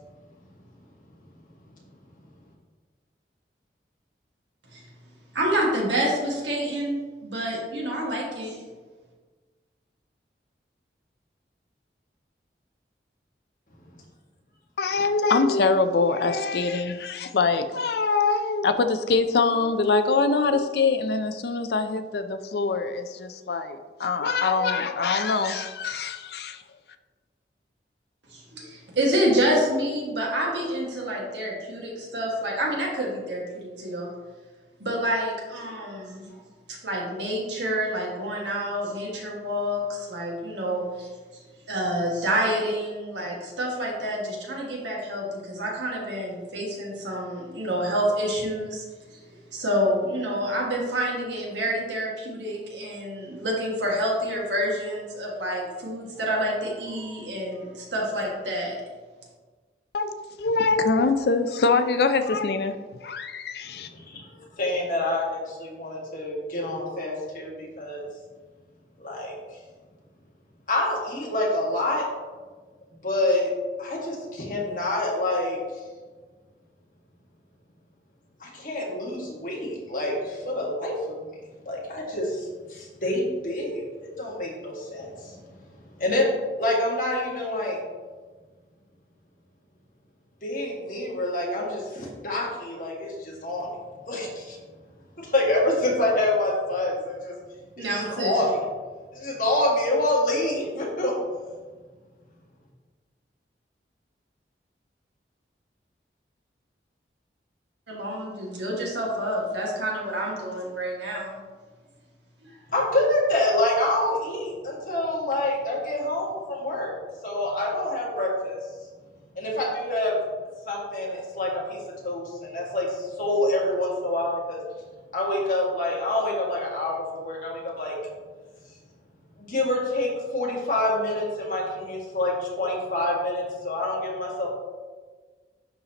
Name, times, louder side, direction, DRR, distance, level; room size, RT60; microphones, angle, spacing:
voice 1, 5.3-8.6 28.3-34.1 34.8-36.4 36.7-48.8 49.5-58.8 97.8-98.4 107.9-111.5 112.4-112.6, equal, 90° right, -3 dB, 1.8 m, -28 dB
voice 2, 14.8-26.6 59.9-63.9, left 4 dB, 65° left, 9 dB, 0.4 m, -24 dB
voice 3, 63.6-68.0 69.0-69.6 70.7-72.1 73.0-73.5 73.8-75.6 78.4-81.3 81.6-83.8 84.2-85.4 85.9-86.3 86.6-87.8 90.4-93.7 94.1-94.6 95.2-97.3 97.8-98.5 99.1-101.1 112.7-116.9 117.2-118.6 119.3-120.2 120.6-121.8 122.0-124.6 125.1-127.9 129.5-134.5, left 1 dB, 45° left, -3 dB, 1.7 m, -27 dB
10.5 x 4.1 x 2.9 m, 1.4 s
head